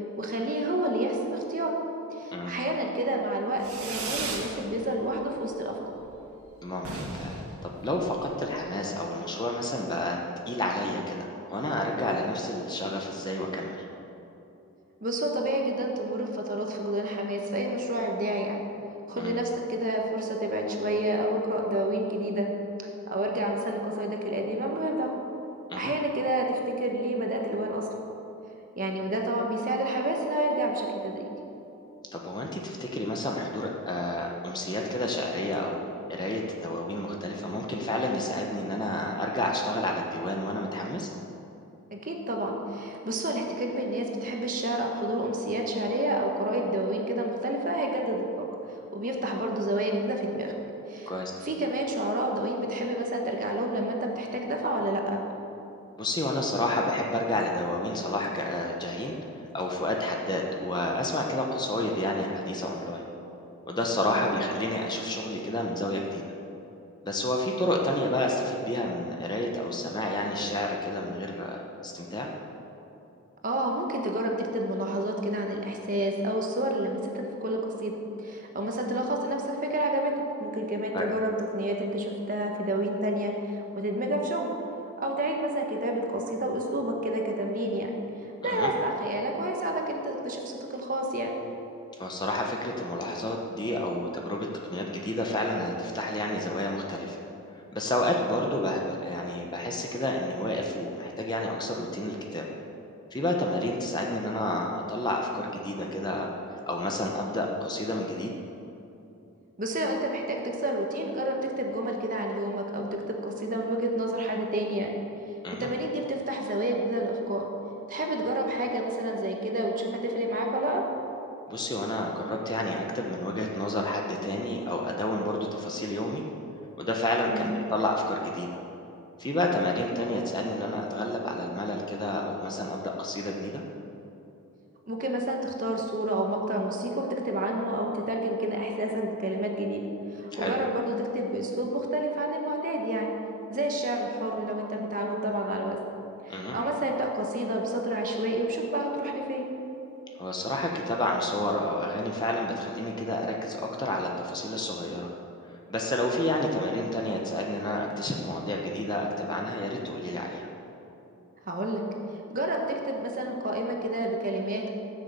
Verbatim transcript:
وخلّيه هو اللي يحسم اختياره. إمم. أحيانًا كده مع الوقت المكان المناسب بيظهر لوحده في وسط الأفكار. ممكن فعلًا. طب لو فقدت الحماس أو المشروع مثلًا بقى تقيل عليّا كده، هو أنا أرجّع لنفس الشغف إزاي وأكمّل؟ بُص، هو طبيعي جدًا تمُر بفترات فقدان حماس في أي مشروع إبداعي يعني. خُد إمم. لنفسك كده فرصة تبعد شوية أو اقرأ دواوين جديدة أو ارجع مثلًا لقصايدك القديمة من غير ضغط. اهم. أحيانًا كده تفتكر ليه بدأت ألوان أصلًا، يعني وده طبعًا بيساعد الحماس إنه يرجع بشكل تدريجي. طب هو أنتِ تفتكري مثلًا حضور آآ أمسيات كده شعرية أو قراية دواوين مختلفة ممكن فعلًا يساعدني إن أنا أرجع أشتغل على الديوان وأنا متحمس؟ أكيد طبعًا. بُص، هو الاحتكاك بالناس بتحب الشعر أو حضور أمسيات شعرية أو قراءة دواوين كده مختلفة هيجدد الطاقة، وبيفتح برضه زوايا جديدة في دماغك. كويس. في كمان شعراء ودواوين بتحب مثلًا ترجع لهم لما أنت بتحتاج دفعة والّا لأ؟ بُصّي، هو أنا الصراحة باحب أرجع لدواوين صلاح ج جاهين أو فؤاد حداد، وأسمع كده قصايد يعني حديثة أونلاين، وده الصراحة بيخلّيني أشوف شغلي كده من زاوية جديدة. بس هو في طرق تانية بقى أستفيد بيها من قراية أو السماع يعني الشعر كده من غير استمتاع؟ آه، ممكن تجرب تكتب ملاحظات كده عن الإحساس أو الصور اللي لمستك في كل قصيدة، أو مثلًا تلخص لنفسك فكرة عجبتك. ممكن كمان أيوه. تجرب تقنيات أنت شُفتها في دواوين تانية وتدمجها في شغلك، أو تعيد مثلًا كتابة قصيدة بأسلوبك كده كتمرين يعني. ده اهم. هيوسّع خيالك وهيساعدك أنت تكتشف صوتك الخاص يعني. هو الصراحة فكرة الملاحظات دي أو تجربة تقنيات جديدة فعلًا هتفتح لي يعني زوايا مختلفة، بس أوقات برضه به يعني باحس كده إني واقف ومحتاج يعني أكسر روتين الكتابة. في بقى تمارين تساعدني إن أنا أطلّع أفكار جديدة كده أو مثلًا أبدأ قصيدة من جديد؟ بُص، لو أنت محتاج تكسر روتين جرب تكتب جمل كده عن يومك أو تكتب قصيدة من وجهة نظر حد تاني يعني. اهم. التمارين دي بتفتح زوايا جديدة للأفكار. تحب تجرب حاجة مثلًا زي كده وتشوف هتفرق معاك والّا لأ؟ بُصّي، هو أنا جرّبت يعني أكتب من وجهة نظر حد تاني أو أدوّن برضه تفاصيل يومي، وده فعلًا كان إمم. بيطلّع أفكار جديدة. في بقى تمارين تانية تساعدني إن أنا أتغلب على الملل كده أو مثلًا أبدأ قصيدة جديدة؟ ممكن مثلًا تختار صورة أو مقطع موسيقى وتكتب عنه أو تترجم كده إحساسك بكلمات جديدة. حلو. وجرب برضه تكتب بأسلوب مختلف عن المعتاد يعني، زي الشعر الحر لو أنت متعود طبعًا على الوزن، اهم. أو مثلًا ابدأ قصيدة بسطر عشوائي وشوف بقى هتروح لفين. هو الصراحة الكتابة عن صور أو أغاني فعلًا بتخلّيني كده أركّز أكتر على التفاصيل الصغيّرة، بس لو في يعني تمارين تانية تساعدني إن أنا أكتشف مواضيع جديدة أكتب عنها يا ريت تقولي لي عليها. هاقول لك، جرب تكتب مثلًا قائمة كده بكلمات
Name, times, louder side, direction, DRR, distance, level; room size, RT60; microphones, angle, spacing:
voice 1, 0.2-1.7 2.1-5.8 15.0-18.6 19.1-22.5 23.1-25.1 25.7-27.9 28.7-31.3 41.9-50.5 50.9-51.1 51.4-55.2 64.1-64.3 73.4-77.9 78.2-84.5 85.0-87.9 88.4-91.3 109.6-114.9 115.6-117.4 117.9-120.8 127.2-127.6 134.9-139.8 140.1-143.1 143.5-145.8 146.2-149.4 161.5-161.8 162.1-164.7, right 1 dB, 35° right, 1 dB, 1.4 m, -29 dB
Fireworks, 3.6-4.5 4.9-5.4 5.7-5.8 6.0-6.2 6.4-6.5 6.7-8.4, right 3 dB, 80° right, 2.0 m, -36 dB
voice 2, 6.6-10.2 10.5-13.8 19.2-19.3 25.7-25.9 32.1-41.1 51.1-51.4 56.0-59.1 59.5-63.0 63.7-66.2 67.0-72.3 80.9-81.1 88.4-88.7 92.0-97.2 97.7-102.4 103.1-106.3 106.7-108.3 115.4-115.7 121.5-126.2 126.8-128.5 129.2-133.6 140.3-140.5 146.3-146.5 150.2-155.1 155.4-160.5, left 1 dB, 20° left, 1 dB, 1.0 m, -30 dB
14.5 x 6.7 x 7.8 m, 2.9 s
head